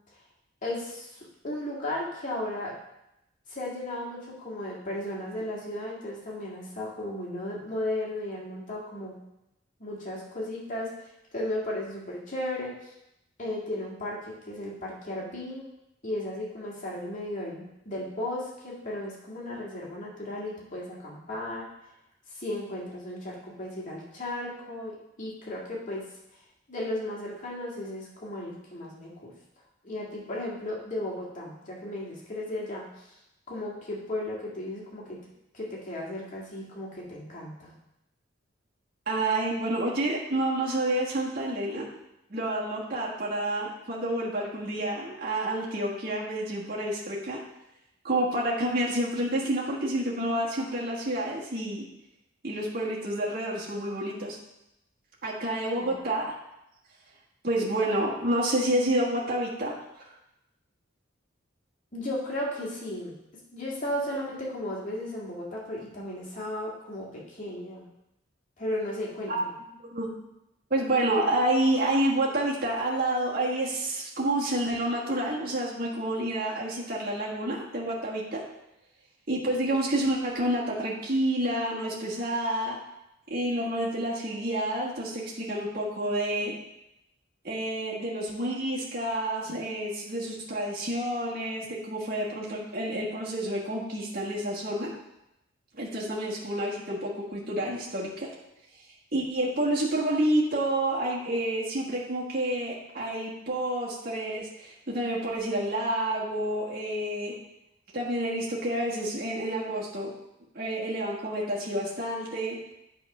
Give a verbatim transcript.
Es un lugar que ahora se ha llenado mucho como de personas de la ciudad, entonces también ha estado como muy no- moderno y han montado como muchas cositas, entonces me parece súper chévere. Eh, tiene un parque que es el Parque Arví y es así como estar en medio del, del bosque, pero es como una reserva natural y tú puedes acampar. Si encuentras un charco, puedes ir al charco y creo que pues de los más cercanos ese es como el que más me gusta. Y a ti, por ejemplo, de Bogotá, ya que me dices que eres de allá, como qué pueblo que te dices como que te, que te queda cerca así, como que te encanta. Ay, bueno, oye, no, no sabía de Santa Elena. Lo voy a anotar para cuando vuelva algún día a Antioquia, Medellín, por ahí cerca, como para cambiar siempre el destino, porque siento que uno va siempre a las ciudades y, y los pueblitos de alrededor son muy bonitos. Acá de Sí. Bogotá, pues bueno, no sé si ha sido Guatavita. Yo creo que sí. Yo he estado solamente como dos veces en Bogotá, pero y también estaba como pequeña. Pero no sé, cuéntame. Pues bueno, ahí, ahí en Guatavita al lado, ahí es como un sendero natural, o sea, es muy común ir a, a visitar la laguna de Guatavita. Y pues digamos que es una caminata tranquila, no es pesada, eh, normalmente la hacen guiada, entonces te explican un poco de, eh, de los muiscas, eh, de sus tradiciones, de cómo fue de pronto el, el proceso de conquista en esa zona. Entonces también es como una visita un poco cultural, histórica. Y el pueblo es súper bonito, hay, eh, siempre como que hay postres, tú también puedes ir al lago, eh, también he visto que a veces en, en agosto eh, elevan cometas así bastante.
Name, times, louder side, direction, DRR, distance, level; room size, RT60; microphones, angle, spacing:
voice 1, 0.6-2.8 3.5-9.2 9.8-12.7 13.4-15.7 16.0-21.7 22.4-26.0 26.7-29.3 29.8-32.9 33.5-35.2 35.5-37.7 55.8-56.0 61.9-63.1 63.5-67.8 68.6-69.3, left 1 dB, 40° left, -4 dB, 2.0 m, -35 dB
voice 2, 39.1-41.9 42.3-47.4 48.0-51.8 52.4-54.4 55.2-56.3 57.4-59.7 69.3-69.4 69.9-70.1 70.7-78.4 79.3-82.8 83.3-86.5 87.4-94.9 95.7-98.3 99.1-107.4 107.9-110.1 110.5-112.6, right 1 dB, 50° right, -5 dB, 1.5 m, -29 dB
8.7 x 3.6 x 5.3 m, 0.86 s
head